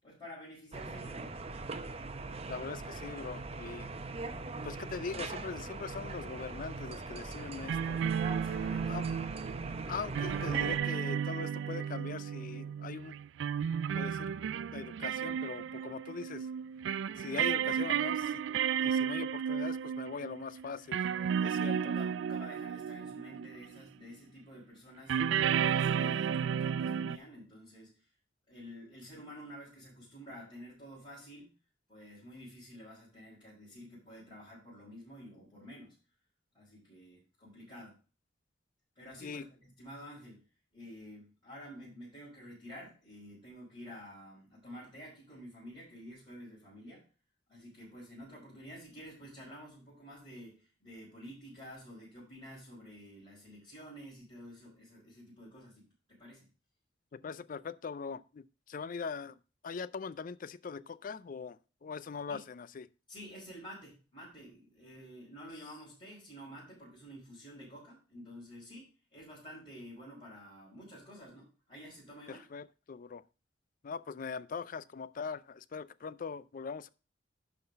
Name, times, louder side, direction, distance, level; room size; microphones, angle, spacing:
voice 1, 0.0-1.4 8.3-9.0 21.5-28.1 28.5-31.5 31.9-36.0 36.5-38.0 38.9-40.4 40.7-47.1 47.5-56.5 62.3-62.4 63.1-72.4, equal, 25° left, 5.0 m, -50 dB
sound 1, 0.7-10.8, right 3 dB, 35° right, 0.7 m, -41 dB
voice 2, 2.5-3.9 4.6-8.0 8.9-9.1 9.9-13.2 13.9-14.4 14.7-16.5 17.2-21.0 21.4-21.9 39.2-39.5 57.1-59.4 59.6-62.9 72.3-73.2 73.8-76.9, left 5 dB, 50° left, 0.4 m, -41 dB
Paisley Clouds, 7.4-23.8 25.1-27.2, right 8 dB, 80° right, 0.3 m, -33 dB
11.5 x 3.9 x 5.2 m
head